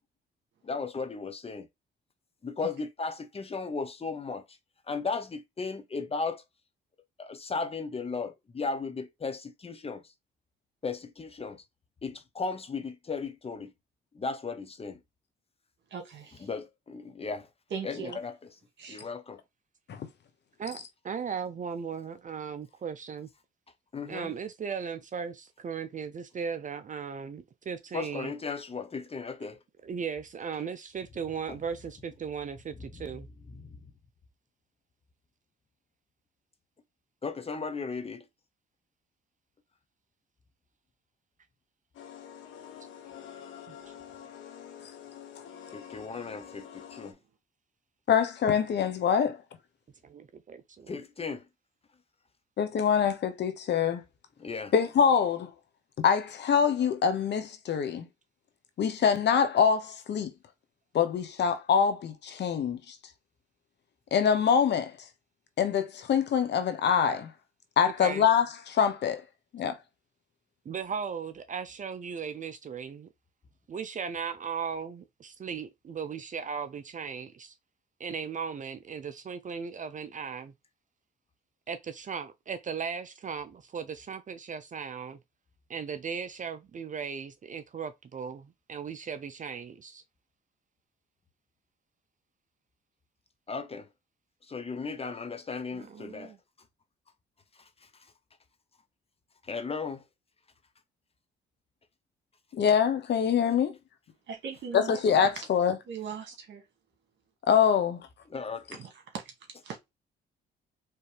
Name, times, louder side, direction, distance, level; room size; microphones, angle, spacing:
voice 1, 0.6-1.7 2.4-4.4 4.9-6.4 7.2-10.0 10.8-11.6 12.0-13.7 14.1-15.0 16.4-17.5 17.8-18.3 18.9-19.4 23.9-24.3 27.9-29.6 33.6-33.8 37.2-38.2 45.7-47.2 50.9-51.4 54.4-54.7 93.5-93.9 94.5-96.3 99.4-100.0 108.3-108.8, left 4 dB, 30° left, 0.9 m, -35 dB
voice 2, 15.9-16.5 17.7-18.2 18.8-19.1 104.3-105.0 105.4-105.5 105.9-106.6 108.7-109.2 109.6-109.8, right 6 dB, 65° right, 1.9 m, -39 dB
voice 3, 20.6-23.3 24.1-28.3 29.8-33.3 43.7-43.9 50.0-50.9 67.8-68.2 70.6-73.1 73.7-77.5 78.0-80.5 81.7-85.2 85.7-90.0 95.7-96.4, right 6 dB, 40° right, 0.6 m, -37 dB
sound 1, 41.9-47.1, left 9 dB, 85° left, 1.3 m, -47 dB
voice 4, 48.1-49.4 52.6-54.0 54.7-55.5 56.0-58.1 58.8-60.3 60.9-62.9 64.1-65.0 65.6-67.3 67.8-69.2 69.5-69.8 102.5-103.8 104.7-105.8 107.5-108.0, left 7 dB, 60° left, 1.0 m, -25 dB
4.4 x 3.3 x 3.4 m
cardioid pair, 90°, 20 cm